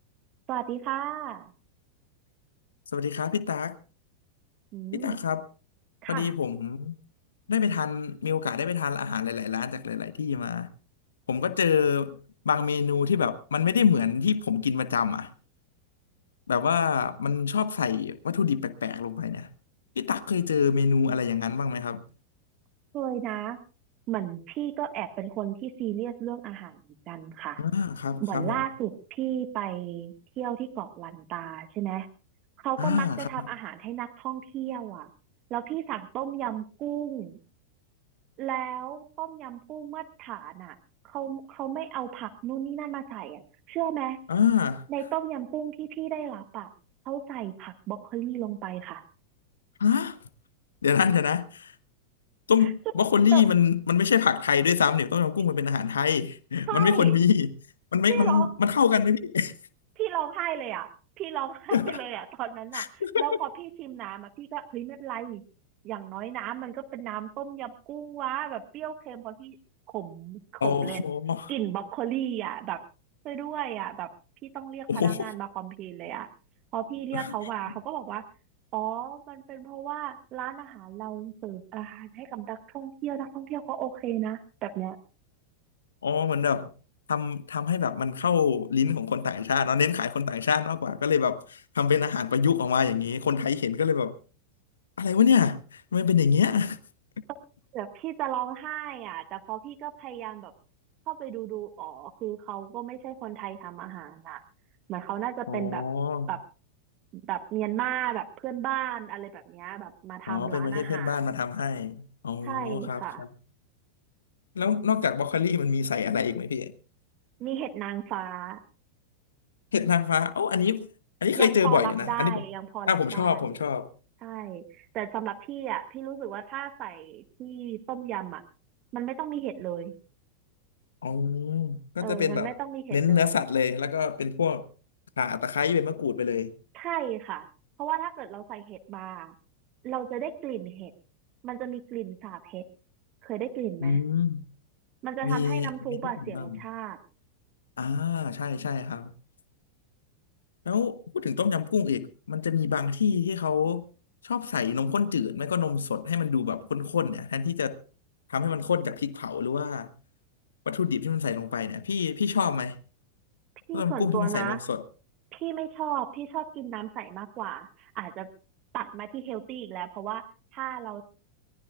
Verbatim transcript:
สวัสดีค่ะสวัสดีครับพี่ตั๊กอืพี่มตั๊กครับพอค่ะดีผมได้ไปทานมีโอกาสได้ไปทานอาหารหลายๆร้านจากหลายๆที่มาผมก็เจอบางเมนูที่แบบมันไม่ได้เหมือนที่ผมกินประจำอ่ะแบบว่ามันชอบใส่วัตถุดิบแปลกๆลงไปเนี่ยพี่ตั๊กเคยเจอเมนูอะไรอย่างนั้นบ้างไหมครับเคยนะเหมือนพี่ก็แอบเป็นคนที่ซีเรียสเรื่องอาหารเหมือนกันค่ะอ่าครับเหมือนครับผมล่าสุดพี่ไปเที่ยวที่เกาะลันตาใช่ไหมเขาอ่าก็มักจะครับทำอาหารให้นักท่องเที่ยวอ่ะแล้วพี่สั่งต้มยำกุ้งแล้วต้มยำกุ้งมาตรฐานอ่ะเขาเขาไม่เอาผักนู่นนี่นั่นมาใส่อ่ะเชื่อไหมอ่าในต้มยำกุ้งที่พี่ได้รับอ่ะเขาใส่ผักบรอกโคลีลงไปค่ะ ฮะเดี๋ยวนะเดี๋ยวนะต้มบรอกโคลี่แบบมันมันไม่ใช่ผักไทยด้วยซ้ำเนี่ยต้มยำกุ้งมันเป็นอาหารไทยใช่มันไม่ควรมีมันไม่มันพี่ร้อง มันเข้ากันไหมพี่ พี่ร้องไห้เลยอ่ะพี่ร้องไห้เลยอ่ะตอนนั้นอ่ะแล้วพอพี่ชิมน้ำอ่ะพี่ก็เฮ้ยไม่เป็นไรอย่างน้อยน้ำมันก็เป็นน้ำต้มยำกุ้งวะแบบเปรี้ยวเค็มพอพี่ขมขโอ้มเลยโหกลิ่นบรอกโคลี่อ่ะแบบไปด้วยอ่ะแบบพี่ต้องเรียกโอ้โหพนักงานมาคอมเพลนเลยอ่ะพอพี่เรียกเขามาเขาก็บอกว่าอ๋อมันเป็นเพราะว่าร้านอาหารเราเสิร์ฟอาหารให้กับนักท่องเที่ยวนักท่องเที่ยวก็โอเคนะแบบเนี้ยอ๋อเหมือนแบบทำทำให้แบบมันเข้าลิ้นของคนต่างชาติเนาะเน้นขายคนต่างชาติมากกว่าก็เลยแบบทำเป็นอาหารประยุกต์ออกมาอย่างนี้คนไทยเห็นก็เลยแบบอะไรวะเนี่ยทำไมเป็นอย่างเงี้ยแบบพี่จะร้องไห้อ่ะแต่พอพี่ก็พยายามแบบเข้าไปดูดูอ๋อคือเขาก็ไม่ใช่คนไทยทำอาหารอ่ะเหมือนเขาน่าจะอ๋เป็นแบบอแบบแบบเมียนมาแบบเพื่อนบ้านอะไรแบบเนี้ยแบบมาอ๋อทำร้านเป็นประเทศอาหารเพื่อนบ้านมาทำให้อ๋อใช่ครับค่ะครับแล้วนอกจากบรอกโคลี่มันมีใส่อะไรอีกไหมพี่ มีเห็ดนางฟ้าเห็ดนางฟ้าโอ้อันนี้อันนี้เคยเจอยังพอบ่อยอยู่นะอันรับได้นี้ผมยังพอรับได้ อ่าผมชอบผมชอบใช่แต่สำหรับพี่อ่ะพี่รู้สึกว่าถ้าใส่ที่ต้มยำอ่ะมันไม่ต้องมีเห็ดเลยอ๋อก็เออจะเป็นแบบมันไม่ต้องมีเห็ดเน้นเลยเนื้อสัตว์เลยแล้วก็เป็นพวกข่าตะไคร้เป็นมะกรูดไปเลยใช่ค่ะเพราะว่าถ้าเกิดเราใส่เห็ดมาเราจะได้กลิ่นเห็ดมันจะมีกลิ่นสาบเห็ดเคยได้กลิ่นไหมอืมมันจะมีทำให้น้ำซุมีปอะเสียรสชาติอ่าใช่ใช่ครับแล้วพูดถึงต้มยำกุ้งอีกมันจะมีบางที่ที่เขาชอบใส่นมข้นจืดไม่ก็นมสดให้มันดูแบบข้นๆเนี่ยแทนที่จะทำให้มันข้นจากพริกเผาหรือว่าวัตถุดิบที่มันใส่ลงไปเนี่ยพี่พี่ชอบไหมพี่ส่วนต้มยำกุ้งที่มันใส่ตัวนะนมสด พี่ไม่ชอบพี่ชอบกินน้ำใสมากกว่าอาจจะตัดมาที่เฮลตี้อีกแล้วเพราะว่าถ้าเรา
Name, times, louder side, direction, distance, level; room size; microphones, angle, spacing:
voice 1, 0.5-1.5 4.7-5.2 6.0-6.3 22.9-23.6 24.1-27.6 28.2-32.1 32.6-35.1 35.5-37.4 38.4-40.7 41.0-43.4 43.7-44.2 44.9-46.7 47.0-49.0 52.6-52.7 53.3-53.4 56.7-57.2 58.1-58.5 60.0-60.9 61.2-65.4 65.8-69.6 69.9-71.0 71.5-72.8 73.2-74.1 74.4-76.3 76.7-78.2 78.7-85.0 97.7-100.5 101.1-104.4 104.9-105.9 106.3-106.4 107.1-111.2 112.4-113.2 117.4-118.6 121.3-123.6 124.2-128.4 128.9-129.9 132.0-133.4 136.7-137.5 137.8-139.3 139.8-140.9 141.4-142.6 143.2-144.0 145.0-147.0 163.7-164.6 165.3-168.3 168.7-170.2 170.5-171.0, right 12 dB, 35° right, 1.7 m, -34 dB
voice 2, 2.9-3.8 4.9-5.4 6.1-7.0 7.5-10.7 11.3-12.2 12.4-15.3 16.5-19.5 20.0-22.0 27.6-28.6 32.8-33.5 44.3-44.8 49.8-50.2 50.8-51.7 52.5-57.5 57.9-59.5 61.7-62.0 62.7-63.2 70.6-71.5 74.9-75.3 77.1-77.3 86.0-86.7 87.1-94.1 95.0-96.8 105.5-106.3 110.3-113.3 114.5-116.7 119.7-120.9 121.2-122.4 122.9-123.9 131.0-132.5 132.9-134.7 135.2-136.5 143.8-144.5 145.2-145.7 146.3-146.6 147.8-149.1 150.7-153.9 154.2-157.8 158.3-159.9 160.7-162.8 163.7-164.8, left 7 dB, 70° left, 1.1 m, -26 dB
24.0 x 19.0 x 2.4 m
figure-of-eight pair, 90°, 0 cm